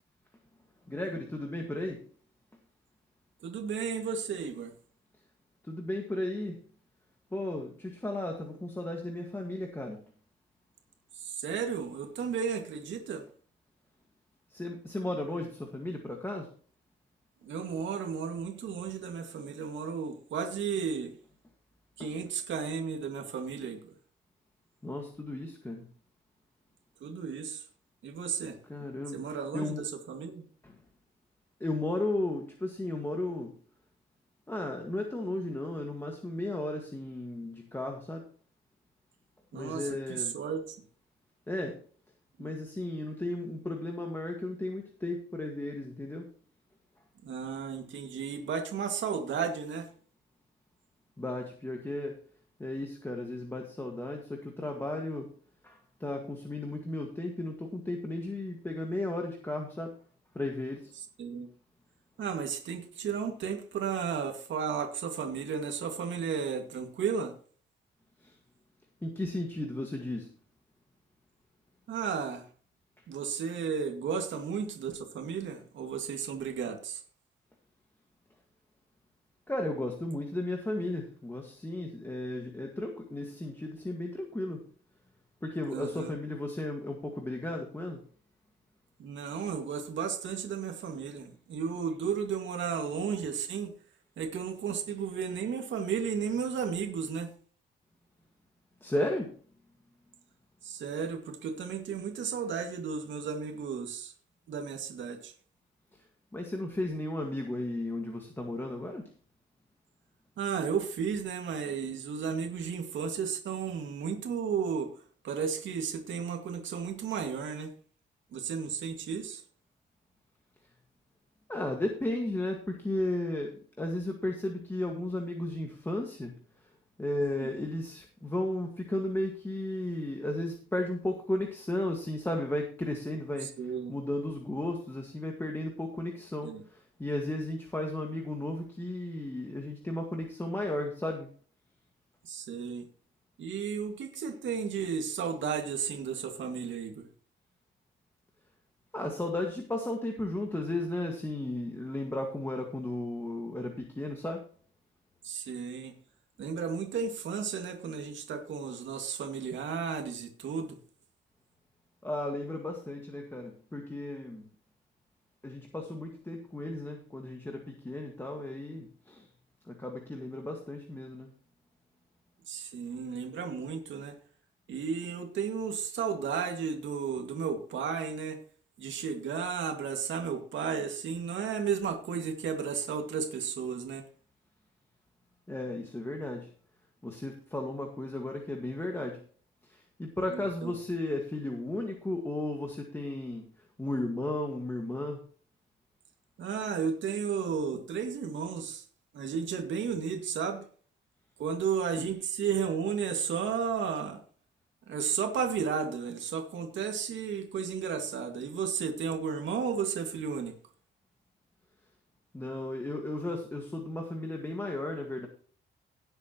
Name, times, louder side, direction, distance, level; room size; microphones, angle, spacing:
voice 1, 0.9-2.0 5.6-6.6 7.3-10.0 14.5-16.5 22.0-22.1 24.8-25.9 28.7-29.2 29.5-29.9 30.6-30.8 31.6-33.5 34.5-38.3 39.5-40.4 41.5-41.8 42.4-46.3 51.2-52.2 52.6-55.3 55.6-60.0 60.4-60.9 68.2-68.4 69.0-70.3 79.5-84.7 85.4-88.0 98.8-99.3 106.3-109.1 121.5-126.3 127.0-133.6 133.9-141.3 148.9-154.5 162.0-164.5 165.4-169.3 169.7-171.3 185.5-186.5 187.0-189.2 189.7-193.4 193.8-195.2 202.0-202.1 212.3-215.3, left 1 dB, 10° left, 1.8 m, -34 dB
voice 2, 3.4-4.7 11.2-13.2 17.4-21.1 22.0-23.9 27.0-27.6 28.0-28.6 29.1-30.4 39.5-40.8 42.4-42.5 47.2-49.9 61.0-61.5 62.2-67.3 71.9-72.4 73.1-77.0 85.7-86.1 89.0-93.7 94.2-97.3 100.6-104.1 104.5-105.3 110.4-114.9 115.2-117.7 118.3-119.4 127.2-127.5 133.4-133.9 136.4-136.6 142.2-142.9 143.4-147.1 155.2-155.9 156.4-160.8 172.5-174.2 174.7-178.4 178.8-184.0 190.3-190.8 196.4-198.8 199.1-200.6 201.4-204.2 204.9-210.5, right 6 dB, 70° right, 2.2 m, -33 dB
17.5 x 8.0 x 3.1 m
cardioid pair, 120°, 20 cm